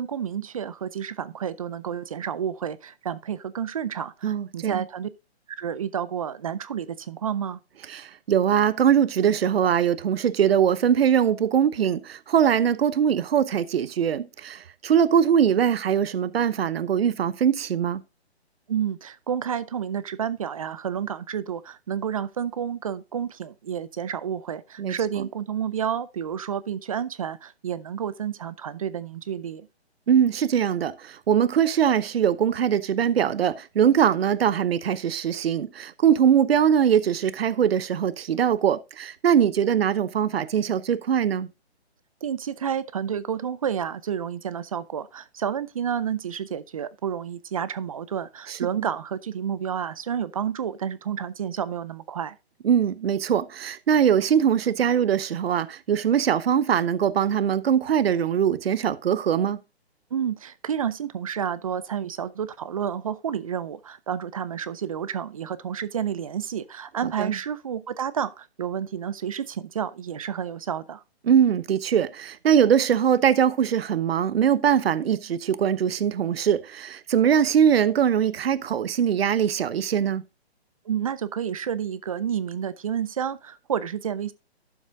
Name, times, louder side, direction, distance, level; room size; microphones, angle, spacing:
voice 1, 0.0-5.1 5.6-7.6 18.7-29.7 42.2-52.4 60.1-71.0 80.9-84.3, right 8 dB, 35° right, 0.5 m, -30 dB
voice 2, 4.2-4.8 7.9-18.0 24.8-24.9 30.1-41.5 48.5-48.9 52.6-59.6 67.0-67.3 71.3-80.2, right 8 dB, 65° right, 0.8 m, -22 dB
13.0 x 7.2 x 2.7 m
hypercardioid pair, 145°, 33 cm